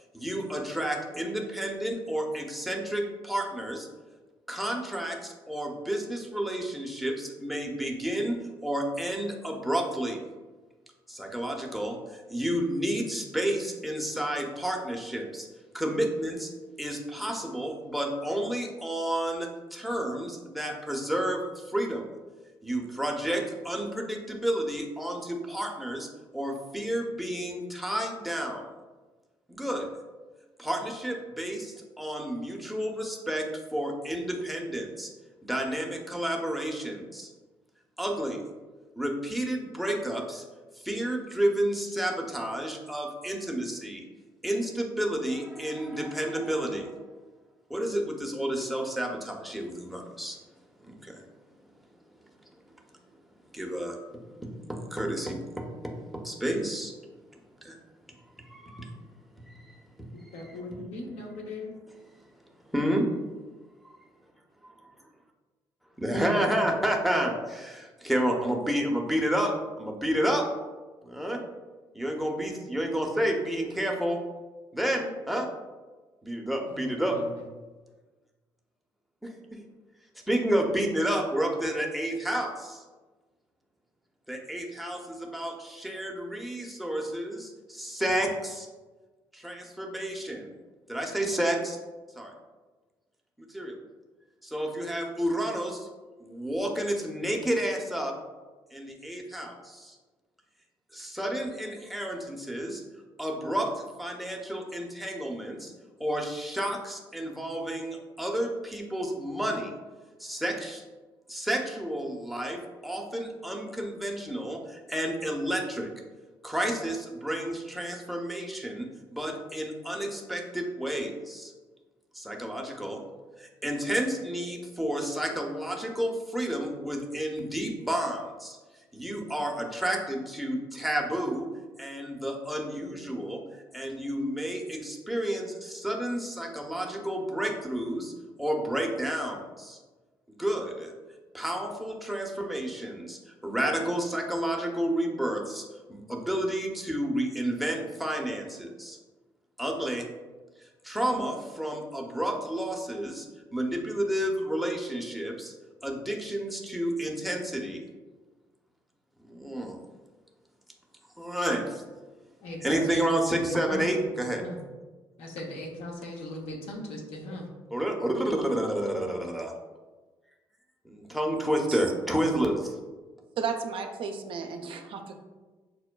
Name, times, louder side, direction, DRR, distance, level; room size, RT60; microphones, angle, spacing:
voice 1, 0.1-3.9 4.5-8.4 8.6-10.2 11.1-15.5 15.7-16.5 16.8-22.1 22.6-26.1 26.3-28.6 29.5-29.9 30.6-35.1 35.4-37.3 38.0-38.4 39.0-40.4 40.8-44.0 44.4-47.0 47.7-50.4 50.8-51.2 53.5-54.0 54.4-56.9 57.6-57.8 58.5-59.0 59.5-60.3 62.7-63.1 64.6-64.7 66.0-70.4 71.0-71.4 71.9-74.2 74.7-75.5 76.2-77.2 79.2-79.6 80.3-82.8 84.3-88.7 89.3-90.5 90.9-91.8 92.2-92.3 93.5-93.8 94.4-95.9 96.2-98.1 98.7-100.0 100.9-102.8 103.2-105.7 106.0-109.7 110.2-110.8 111.3-115.9 116.4-121.5 122.1-123.0 123.4-128.6 128.9-131.5 131.8-133.4 133.7-138.1 138.4-139.8 140.4-140.9 141.3-149.0 149.6-150.1 150.8-153.3 153.5-155.5 155.8-157.8 159.3-159.8 161.2-161.8 162.6-164.4 167.7-169.5 170.8-172.8, right 1 dB, ahead, 1 dB, 0.6 m, -30 dB
voice 2, 60.1-61.8 76.6-77.5 162.4-164.0 164.4-164.6 165.2-167.5, left 1 dB, 70° left, 0 dB, 0.7 m, -38 dB
voice 3, 173.4-175.2, right 5 dB, 55° right, 5 dB, 0.4 m, -33 dB
5.1 x 2.1 x 2.2 m, 1.3 s
hypercardioid pair, 55°, 11 cm